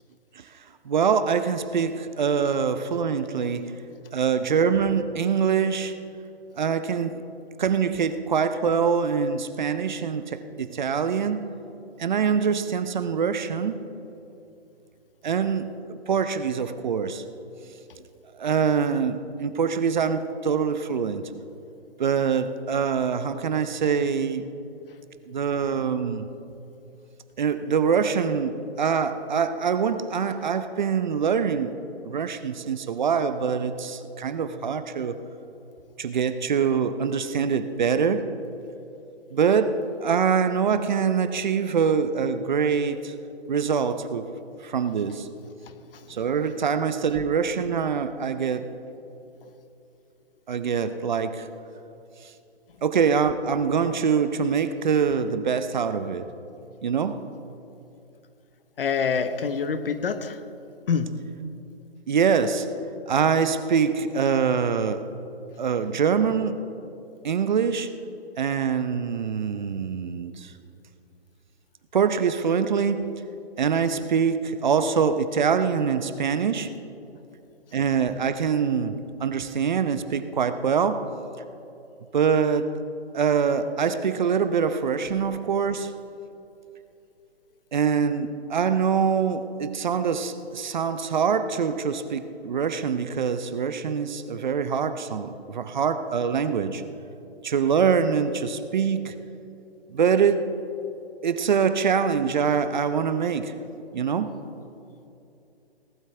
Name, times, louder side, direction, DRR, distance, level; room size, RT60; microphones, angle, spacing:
voice 1, 0.8-3.7 4.1-5.9 6.6-7.2 7.6-11.4 12.0-13.8 15.2-17.2 18.4-21.3 22.0-24.5 25.3-26.3 27.4-31.7 32.0-35.2 36.0-38.3 39.3-43.1 43.5-44.2 44.6-45.3 46.1-48.7 50.5-51.5 52.8-56.3 56.8-57.2 62.1-62.7 63.1-65.1 65.6-66.6 67.2-67.9 68.4-70.5 71.9-73.0 73.6-76.7 77.7-78.9 79.2-81.1 82.1-82.7 83.1-85.9 87.7-96.8 97.4-99.1 99.9-100.5 101.2-103.5 103.9-104.3, right 6 dB, 45° right, 11 dB, 0.7 m, -24 dB
voice 2, 45.6-46.3 49.4-49.5 52.7-52.8 58.8-60.4 60.9-61.3 85.1-85.6, left 6 dB, 60° left, 11 dB, 1.0 m, -29 dB
18.5 x 12.0 x 3.3 m, 2.8 s
hypercardioid pair, 160°, 32 cm